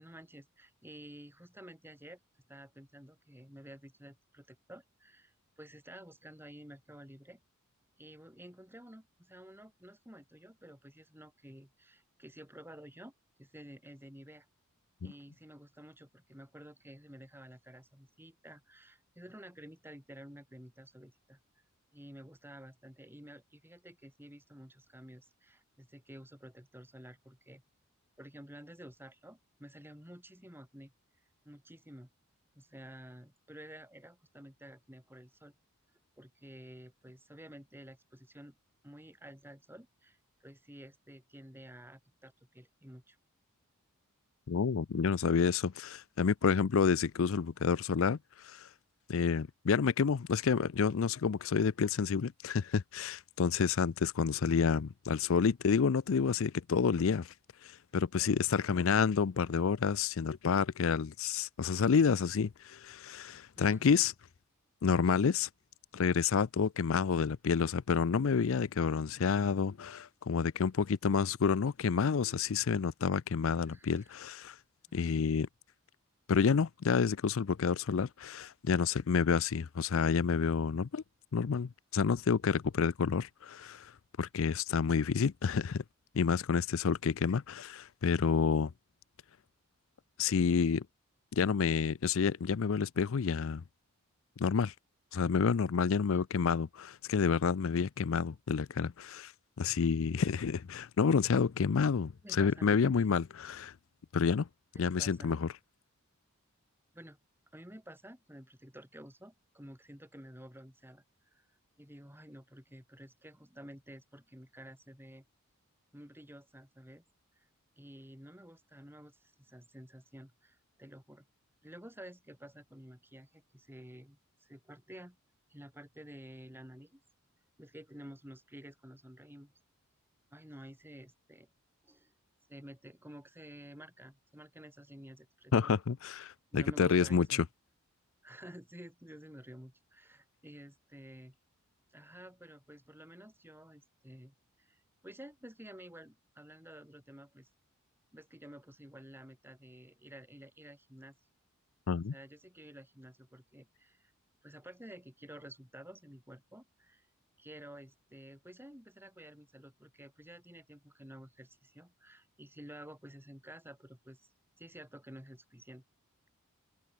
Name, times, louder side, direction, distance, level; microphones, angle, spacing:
voice 1, 0.0-2.2 2.5-7.4 8.0-13.1 13.4-14.5 15.0-21.6 21.9-27.6 28.2-30.9 31.4-32.1 32.6-35.6 36.2-38.6 38.8-43.2 63.6-63.8 73.7-74.1 74.9-75.2 96.1-96.2 102.2-103.2 104.7-105.4 106.9-107.2 107.5-111.0 111.3-111.5 111.8-115.3 115.9-117.0 117.3-117.5 117.8-121.3 121.6-125.2 125.5-127.0 127.6-129.5 130.3-131.5 131.8-132.1 132.5-135.7 136.5-137.5 138.2-141.3 141.9-147.5 148.1-151.2 152.1-154.1 154.4-157.1 157.4-165.8, equal, 10° right, 7.3 m, -52 dB
voice 2, 44.5-48.7 49.1-57.3 57.6-64.1 64.8-65.5 65.9-74.6 74.9-75.5 76.3-81.0 81.3-83.9 84.2-85.8 86.1-88.7 90.2-90.9 91.3-93.6 94.4-94.7 95.1-99.3 99.6-103.7 104.1-104.5 104.7-105.5 135.5-137.4 151.9-152.1, left 6 dB, 65° left, 0.4 m, -29 dB
head